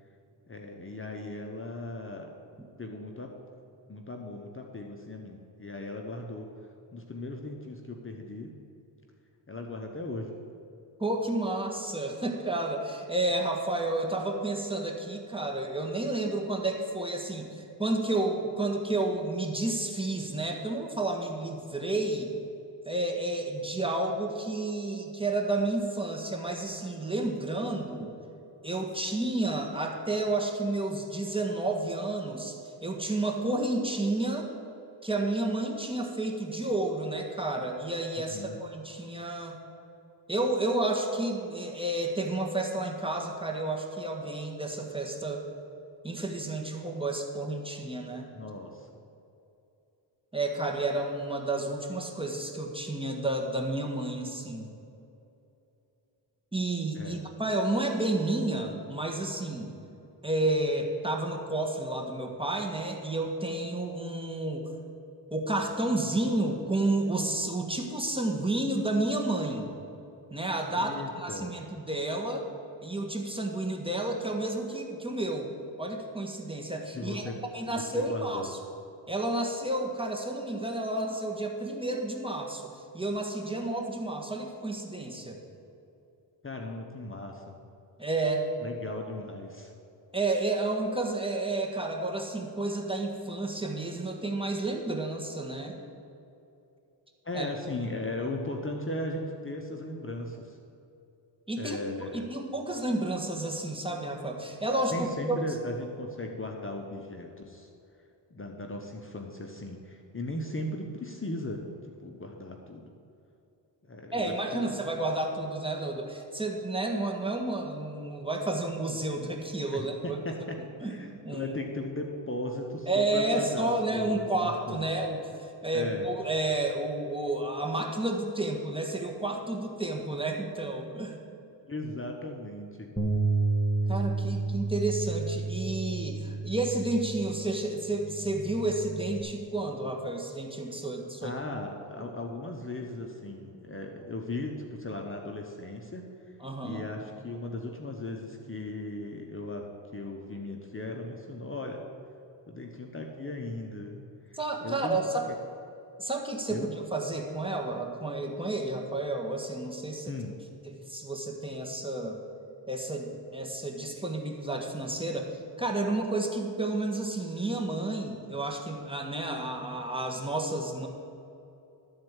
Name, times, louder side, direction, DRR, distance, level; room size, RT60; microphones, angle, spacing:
voice 1, 0.5-2.3 2.8-3.3 3.9-6.5 6.9-8.5 9.5-10.3 38.2-38.5 48.3-48.9 56.9-57.2 70.8-71.5 76.9-77.4 77.7-78.5 86.4-87.6 88.6-89.7 97.2-100.6 101.6-102.3 104.9-107.7 108.3-111.6 112.0-113.0 113.9-114.8 119.7-124.8 125.7-126.1 131.6-132.9 141.2-146.0 146.6-151.8 152.5-155.0 155.3-155.4 156.5-156.7 160.0-160.3, left 2 dB, 25° left, 2 dB, 1.0 m, -37 dB
voice 2, 11.0-22.3 22.8-28.1 28.6-34.5 35.0-39.6 40.3-45.5 46.0-48.3 50.3-54.7 56.5-59.7 60.2-64.7 65.3-69.7 70.3-72.4 72.8-75.5 75.8-78.6 79.1-85.4 88.0-88.5 90.1-95.8 97.3-97.5 101.5-101.8 102.1-105.4 114.1-120.2 120.8-121.5 122.9-131.2 133.9-141.3 142.0-142.1 146.4-146.8 154.3-155.3 156.0-160.1 160.6-162.2 162.7-170.9, right 2 dB, 10° right, 1 dB, 1.5 m, -31 dB
Bass guitar, 133.0-139.2, right 3 dB, 10° left, 1.4 m, -31 dB
12.5 x 4.4 x 8.1 m, 2.8 s
cardioid pair, 75°, 46 cm